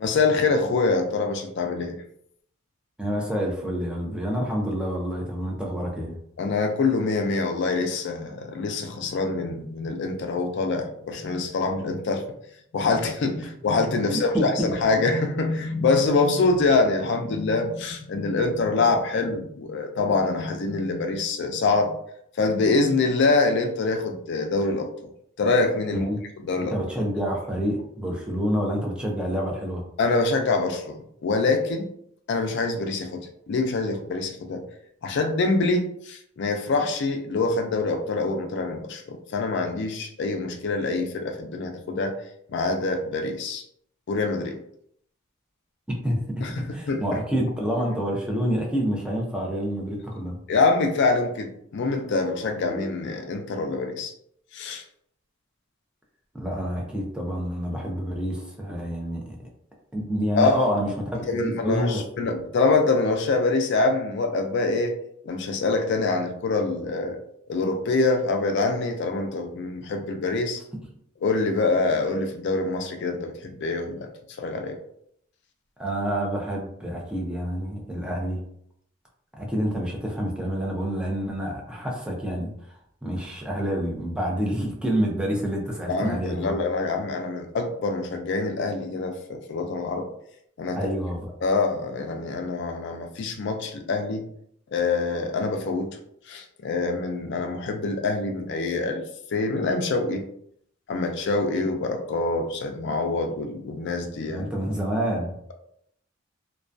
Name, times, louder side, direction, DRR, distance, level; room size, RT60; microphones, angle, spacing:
voice 1, 0.0-2.0 6.4-12.2 12.7-22.0 22.4-25.1 25.4-26.1 26.4-26.7 30.0-31.9 32.3-34.6 35.0-42.1 42.5-43.6 44.1-44.6 46.4-47.0 50.5-54.1 54.5-54.8 60.3-60.7 61.2-64.9 65.2-67.2 67.5-70.6 71.2-74.1 74.4-74.8 85.9-90.1 90.6-90.9 91.4-94.2 94.7-95.9 96.3-99.0 99.3-100.2 100.9-104.4, left 3 dB, 55° left, 5 dB, 0.4 m, -25 dB
voice 2, 3.0-6.1 14.1-14.7 25.9-26.2 26.6-29.8 45.9-46.4 46.7-50.4 56.3-59.5 59.9-62.0 75.8-78.4 79.4-82.7 83.0-86.6 90.8-91.3 104.3-105.3, equal, 5° right, -2 dB, 0.5 m, -28 dB
2.2 x 2.2 x 2.5 m, 0.70 s
head